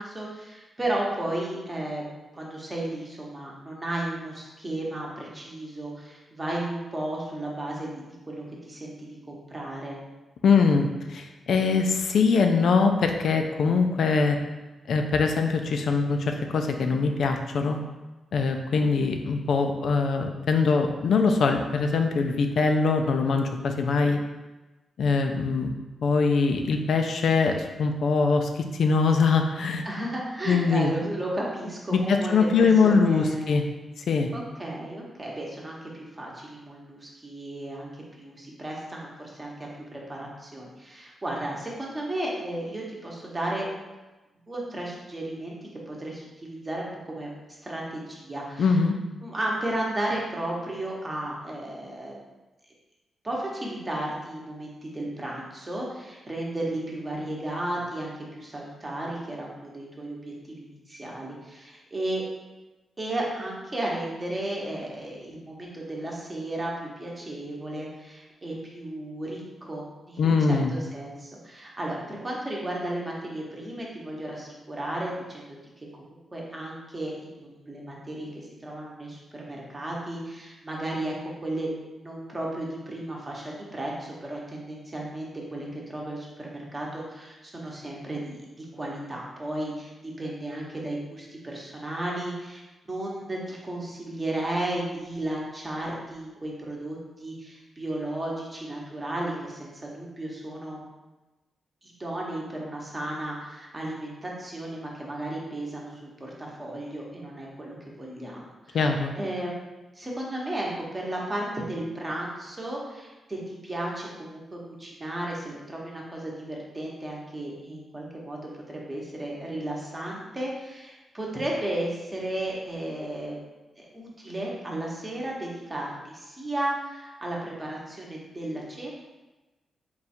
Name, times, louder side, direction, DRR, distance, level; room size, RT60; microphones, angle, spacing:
voice 1, 0.0-2.0 2.3-10.0 29.8-33.5 34.3-43.7 44.5-45.5 45.9-48.8 49.2-52.2 53.2-62.2 63.0-75.4 75.8-75.9 76.3-81.1 81.4-81.7 82.0-92.6 92.9-100.8 101.8-109.6 109.9-123.4 123.8-128.9, right 1 dB, 20° right, -3 dB, 0.9 m, -34 dB
voice 2, 10.4-14.4 14.9-17.8 18.3-24.2 25.0-25.7 26.0-29.8 30.5-30.9 31.9-33.6 34.1-34.3 48.6-48.9 70.2-70.7 108.7-109.1, left 4 dB, 70° left, 5 dB, 0.4 m, -22 dB
3.8 x 2.3 x 4.2 m, 1.1 s
cardioid pair, 110°, 0 cm